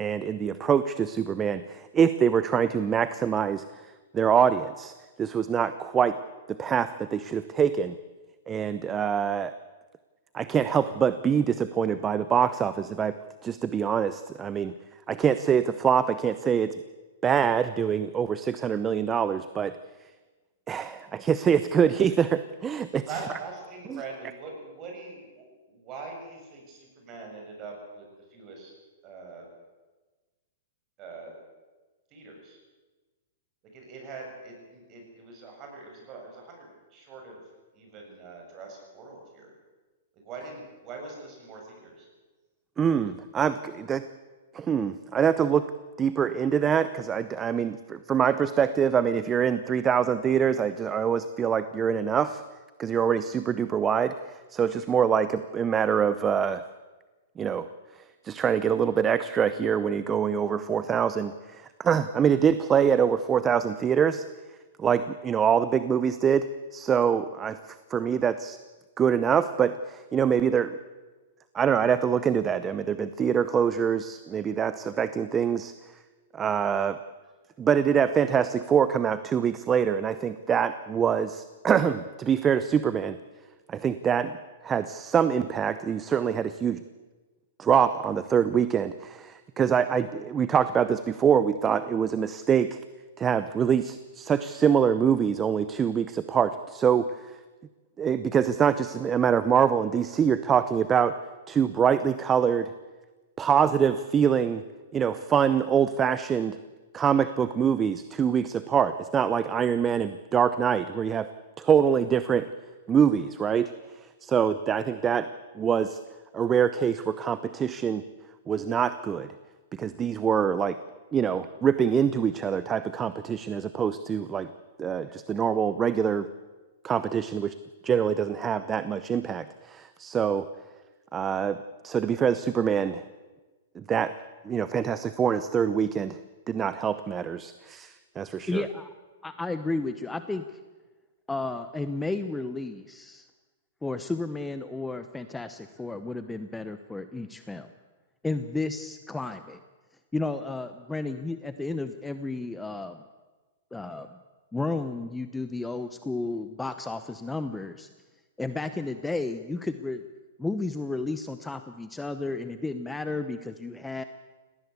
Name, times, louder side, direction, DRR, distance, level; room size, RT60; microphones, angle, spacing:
voice 1, 0.0-3.6 4.1-4.9 5.2-6.1 6.5-8.0 8.5-9.5 10.3-13.2 13.4-14.7 15.1-16.7 17.2-19.8 20.7-23.0 23.9-24.0 42.8-44.0 44.5-45.7 46.0-52.4 52.8-56.6 57.4-57.7 58.2-64.2 64.8-68.6 69.0-70.8 71.5-75.7 76.3-77.0 77.6-83.2 83.7-84.4 84.6-86.8 87.6-92.8 93.2-97.1 98.0-101.2 101.5-102.7 103.4-104.6 104.9-106.6 106.9-111.3 111.6-112.5 112.9-113.7 114.2-115.3 115.5-116.0 116.3-118.0 118.5-119.3 119.7-120.8 121.1-124.5 124.8-126.3 126.8-127.5 127.8-130.5 131.1-131.6 131.8-133.0 133.8-134.1 134.4-136.2 136.5-138.6, right 7 dB, 20° right, 13 dB, 0.7 m, -25 dB
voice 2, 23.0-28.0 28.3-28.7 29.0-29.5 31.0-31.3 32.1-32.6 33.7-37.4 37.7-39.5 40.2-42.1, right 4 dB, 35° right, 1 dB, 8.0 m, -42 dB
voice 3, 138.5-138.9 139.2-140.6 141.3-143.3 143.8-147.7 148.2-149.6 150.1-153.0 153.7-154.2 154.5-157.9 158.4-160.0 160.4-164.0, left 3 dB, 5° left, 9 dB, 0.9 m, -33 dB
18.5 x 17.5 x 8.2 m, 1.2 s
hypercardioid pair, 130°, 0 cm